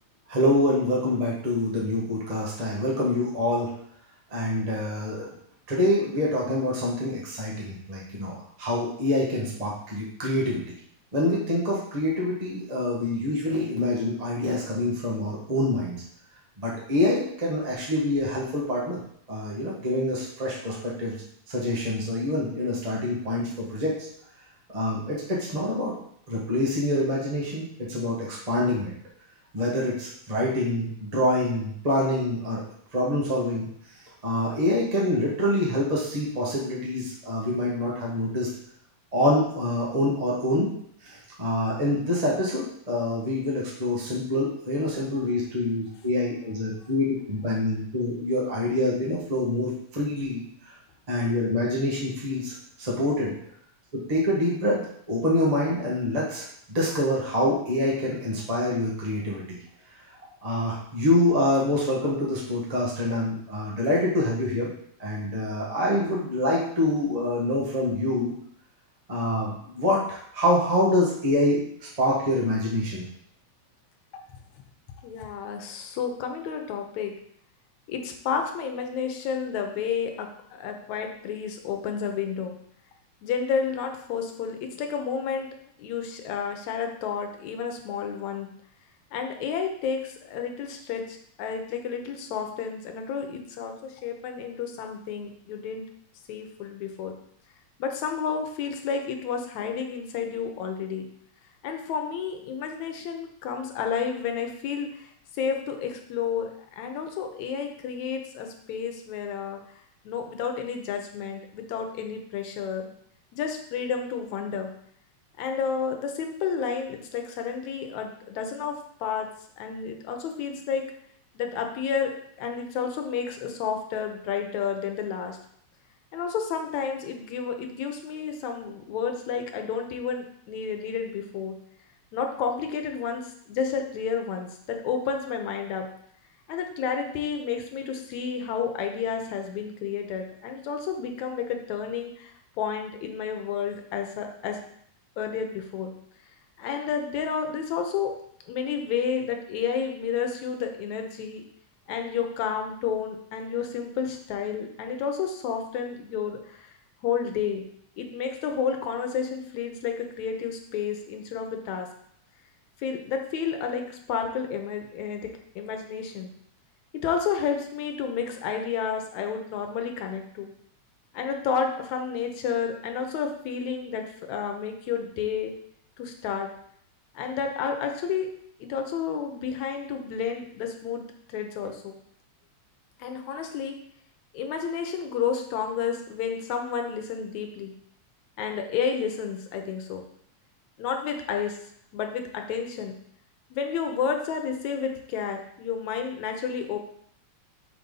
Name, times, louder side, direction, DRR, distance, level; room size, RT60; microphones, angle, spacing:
voice 1, 0.3-3.7 4.3-5.3 5.7-10.6 11.1-15.9 16.6-19.0 19.3-21.2 21.5-23.9 24.7-25.9 26.3-28.9 29.5-32.6 32.9-33.7 34.2-38.5 39.1-40.7 41.0-50.4 51.1-53.3 53.9-54.8 55.1-59.6 60.4-64.7 65.0-68.3 69.1-73.0, left 1 dB, 30° right, -4 dB, 0.6 m, -26 dB
voice 2, 75.0-77.2 77.9-80.3 80.6-82.6 83.2-85.5 85.8-88.5 89.1-95.9 96.3-97.1 97.8-101.1 101.6-106.5 106.8-109.6 110.1-112.9 113.3-114.7 115.4-119.3 119.6-120.8 121.4-125.4 126.1-131.6 132.1-135.9 136.5-144.6 145.2-145.9 146.6-148.1 148.5-151.4 151.9-156.7 157.0-157.6 158.0-161.9 162.8-165.3 165.6-166.3 167.0-170.5 171.1-175.5 176.0-176.5 177.2-178.3 178.6-181.0 181.3-182.0 183.0-183.7 184.3-187.7 188.4-190.0 190.8-191.6 191.9-192.9 193.5-196.8, left 7 dB, 75° left, 4 dB, 2.1 m, -31 dB
5.8 x 4.2 x 5.4 m, 0.66 s
omnidirectional pair, 3.3 m